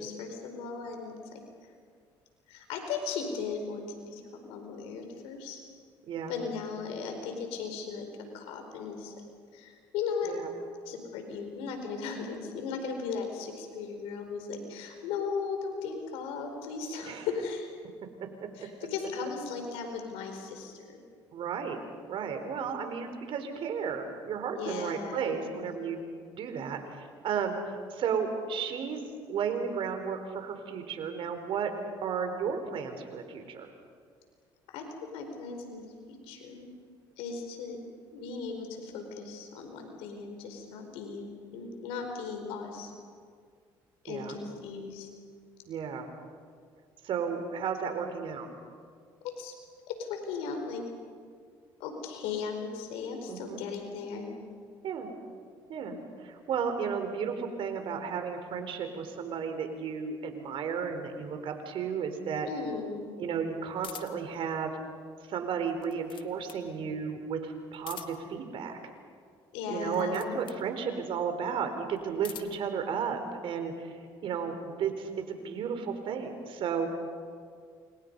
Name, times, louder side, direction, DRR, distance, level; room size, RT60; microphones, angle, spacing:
voice 1, 0.0-1.4 2.5-5.6 6.3-8.1 8.3-9.1 9.5-10.4 10.8-17.7 18.6-21.0 24.5-25.5 34.7-36.7 37.2-37.8 38.1-42.9 44.0-45.1 49.2-49.5 49.9-50.8 51.8-54.2 62.5-63.1 69.5-70.4, left 5 dB, 85° left, 4 dB, 4.6 m, -37 dB
voice 2, 21.3-21.8 22.1-26.0 26.3-27.6 27.9-29.0 29.3-31.7 32.0-33.7 44.1-44.4 45.7-46.1 47.0-48.5 53.3-53.6 54.8-55.1 55.7-62.5 63.2-64.7 65.3-68.8 69.7-73.9 74.2-77.0, right 6 dB, 65° right, 6 dB, 4.2 m, -33 dB
sound 1, 63.8-64.3 65.6-66.7 67.7-68.4 69.9-70.7 71.9-72.7, left 10 dB, 60° left, 1.7 m, -46 dB
29.0 x 28.5 x 5.5 m, 2.1 s
supercardioid pair, 80°, 10 cm